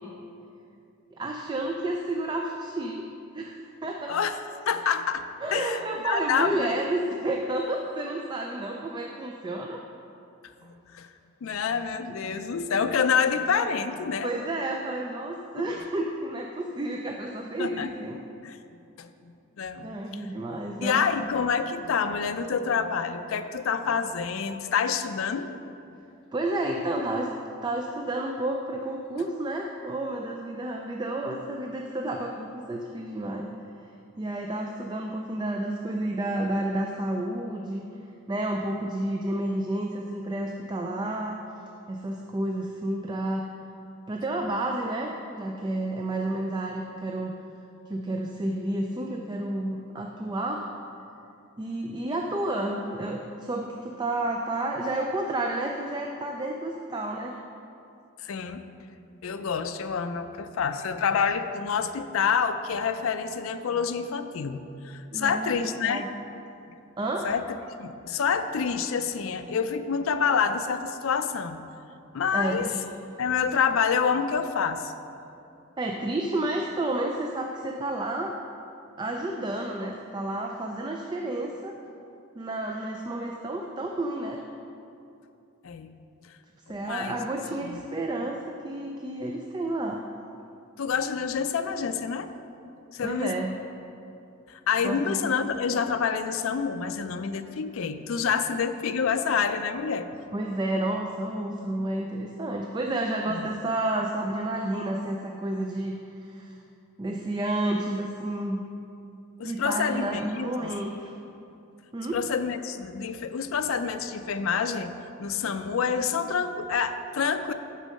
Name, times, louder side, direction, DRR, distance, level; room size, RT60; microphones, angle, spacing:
voice 1, 1.1-3.1 3.3-4.2 5.4-9.8 14.2-18.2 19.8-21.1 26.3-27.3 27.6-33.5 34.2-37.8 38.3-41.4 41.9-43.5 44.1-47.3 47.9-50.7 51.6-57.4 65.1-66.1 67.0-67.3 72.3-72.9 75.8-78.3 79.0-81.7 82.4-84.4 86.7-90.0 93.0-93.5 94.8-95.3 100.3-106.6 107.0-108.6 109.4-111.1 111.9-112.2, right 1 dB, 20° right, 2 dB, 0.4 m, -30 dB
voice 2, 4.7-5.3 5.5-6.7 10.7-11.1 11.4-14.3 15.6-15.7 17.6-17.9 18.4-18.6 19.0-20.3 20.8-25.5 58.2-58.6 59.2-64.6 64.8-66.0 67.2-67.4 67.8-71.6 72.1-72.7 73.2-74.9 85.6-85.9 86.8-87.2 87.6-87.8 90.8-92.3 92.9-93.3 94.5-100.1 103.3-103.4 109.4-110.7 112.1-114.9 115.2-117.5, left 6 dB, 70° left, 9 dB, 0.4 m, -27 dB
6.4 x 5.4 x 6.4 m, 2.7 s
head